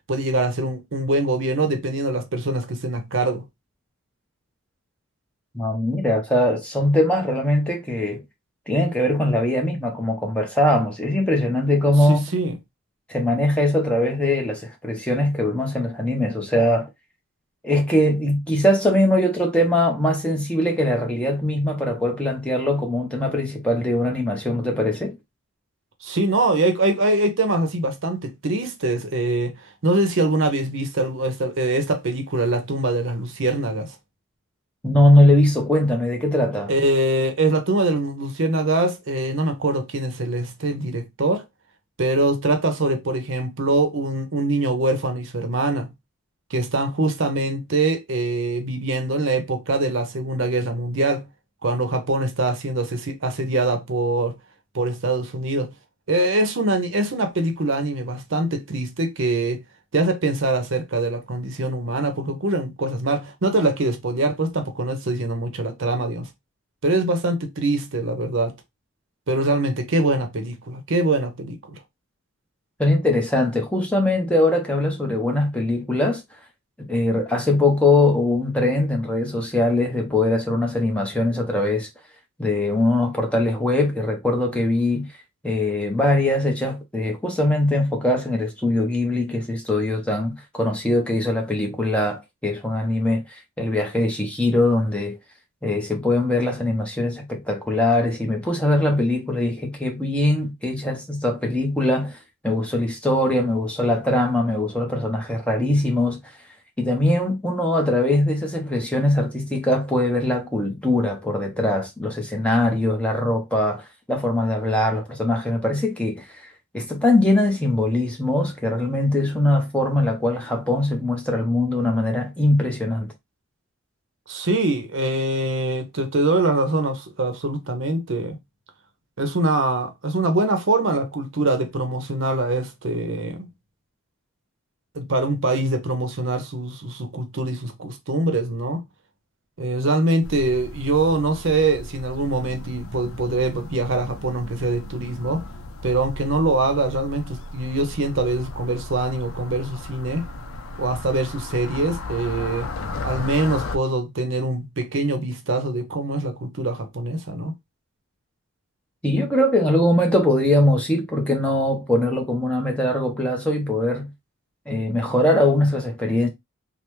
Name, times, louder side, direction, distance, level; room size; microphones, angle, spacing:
voice 1, 0.1-3.4 12.0-12.5 26.0-34.0 36.7-41.4 42.0-45.9 46.5-51.3 51.6-54.4 54.7-55.7 56.1-59.6 59.9-66.3 66.8-68.5 69.3-71.8 124.3-128.4 129.2-133.5 134.9-138.8 139.6-145.4 145.8-150.3 150.8-152.7 153.0-157.5, right 2 dB, 65° right, 0.7 m, -23 dB
voice 2, 5.5-8.2 8.7-12.3 13.1-16.9 17.6-25.2 34.8-36.7 72.8-76.2 76.8-81.9 82.4-85.1 85.4-95.2 95.6-102.2 102.4-106.2 106.8-123.1 159.0-164.1 164.7-166.3, left 1 dB, 5° left, 0.6 m, -21 dB
sound 1, 140.2-153.8, left 2 dB, 75° left, 0.4 m, -35 dB
3.3 x 2.0 x 2.9 m
head